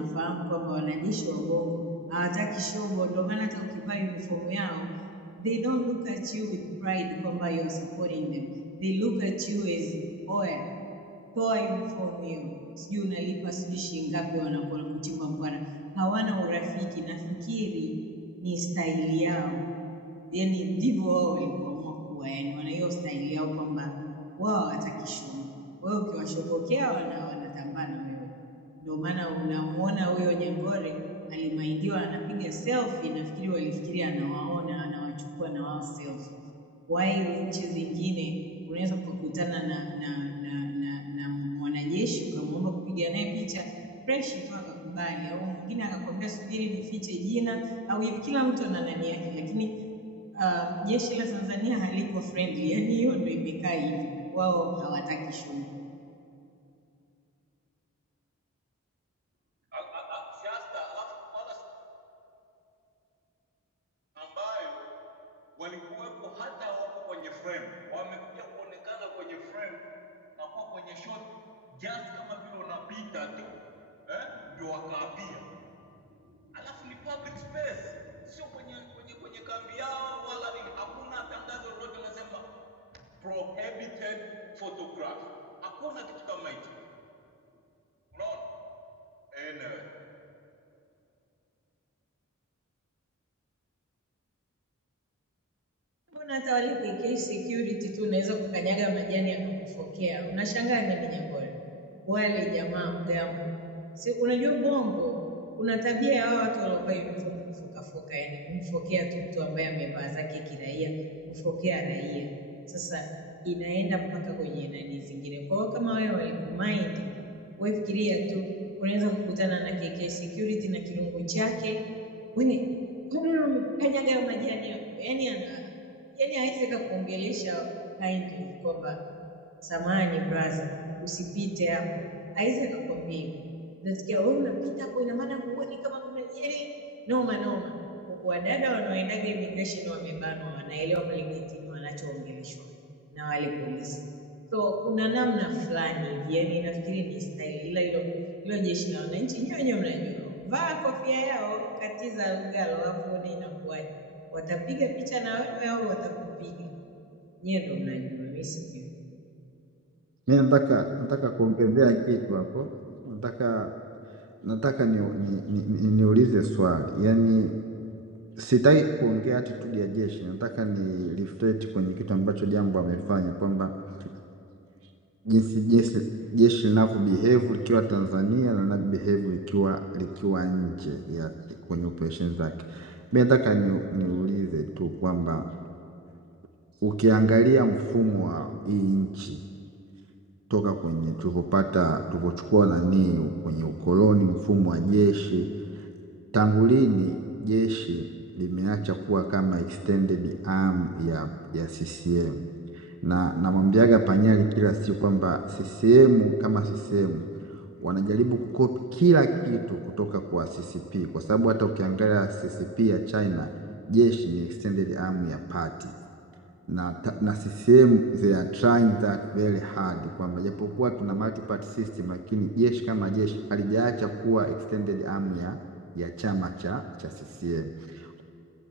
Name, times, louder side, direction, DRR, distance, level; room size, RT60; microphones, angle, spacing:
voice 1, 0.0-1.8 2.1-4.9 5.4-8.5 8.8-10.0 10.3-10.6 11.4-12.5 12.8-15.6 15.9-17.9 18.4-19.7 20.3-23.9 24.4-25.5 25.8-28.3 28.8-31.0 31.3-36.2 36.9-38.3 38.7-43.6 44.1-47.6 47.9-49.7 50.3-55.7 96.1-101.5 102.1-103.5 104.0-105.2 105.6-107.4 107.9-110.9 111.3-112.3 112.7-113.1 113.4-117.1 117.6-118.5 118.8-121.8 122.4-122.6 123.1-125.6 126.2-127.7 128.0-129.0 129.6-130.7 131.0-132.1 132.3-133.3 133.8-136.7 137.1-137.7 138.1-142.5 143.1-144.0 144.5-148.0 148.4-153.9 154.3-156.7 157.4-158.9, right 1 dB, 65° right, 3 dB, 2.5 m, -30 dB
voice 2, 59.7-61.6 64.1-64.9 65.6-69.8 70.4-71.2 71.7-73.6 74.1-75.4 76.1-82.5 82.9-84.3 84.5-85.3 85.6-86.7 88.1-88.4 89.3-89.9, right 1 dB, 50° right, 2 dB, 3.0 m, -39 dB
voice 3, 160.3-162.7 163.0-163.7 164.4-167.5 168.4-173.7 174.0-174.1 175.2-176.0 176.3-181.3 181.7-185.4 186.8-189.4 190.5-195.5 195.8-195.9 196.3-197.1 197.4-198.1 198.4-202.4 202.7-207.2 207.5-213.5 213.9-215.9 216.7-225.6 225.9-228.2, right 3 dB, 80° right, 8 dB, 0.8 m, -24 dB
30.0 x 14.5 x 8.1 m, 2.8 s
head